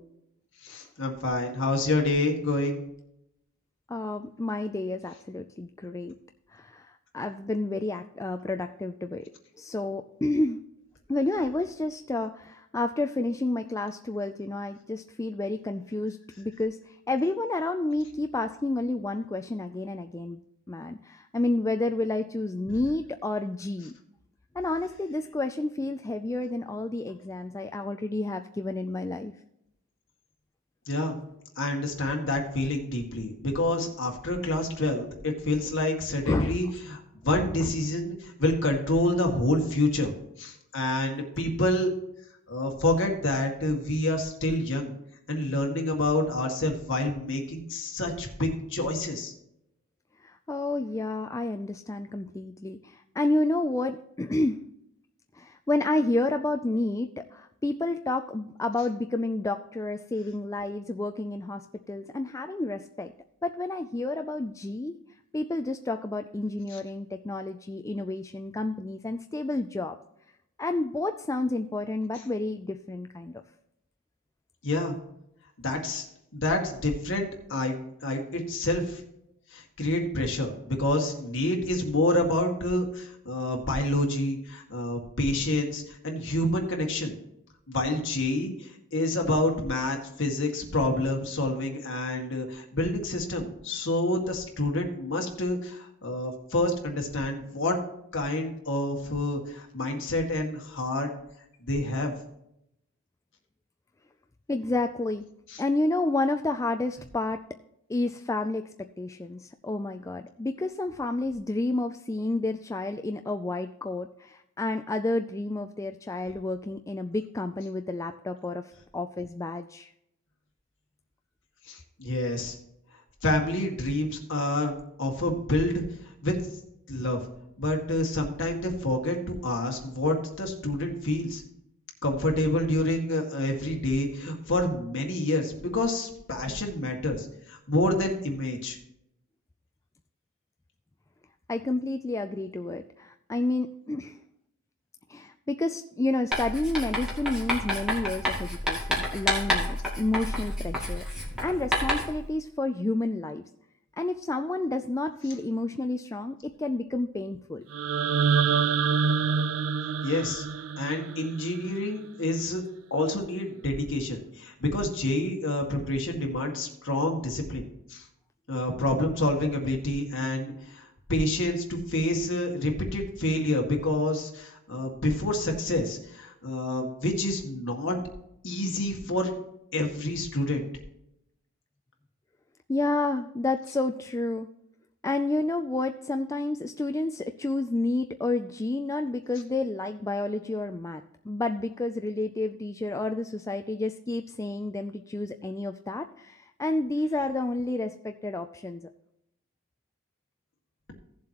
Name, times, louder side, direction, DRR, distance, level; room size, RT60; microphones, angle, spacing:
voice 1, 0.6-2.8 30.9-31.2 31.6-40.1 40.4-41.9 42.5-44.9 45.3-49.3 66.7-66.8 74.6-75.0 75.6-76.1 76.3-79.0 79.5-87.1 87.7-97.8 98.1-101.1 101.6-102.1 105.5-105.6 121.7-122.6 123.2-125.8 126.2-126.4 126.9-127.2 127.6-131.4 132.0-138.8 151.2-151.4 160.0-160.4 160.8-162.6 162.9-168.0 168.5-178.0 178.4-179.3 179.7-180.6, left 1 dB, 60° left, 2 dB, 1.9 m, -28 dB
voice 2, 3.9-6.1 6.5-9.2 9.6-10.6 11.1-20.4 20.7-23.9 24.5-29.3 36.3-36.6 37.3-37.7 50.2-54.6 55.3-63.1 63.4-64.9 65.3-70.0 70.6-73.3 104.5-105.3 105.6-107.4 107.9-119.9 141.5-144.2 145.1-151.0 151.4-153.4 154.0-157.6 182.7-184.5 185.0-198.9, left 2 dB, 15° left, 6 dB, 0.3 m, -30 dB
Writing, 146.3-152.2, left 1 dB, 5° right, 2.4 m, -29 dB
sound 1, 157.7-161.8, right 6 dB, 70° right, 0.4 m, -26 dB
16.0 x 7.4 x 3.0 m, 0.79 s
head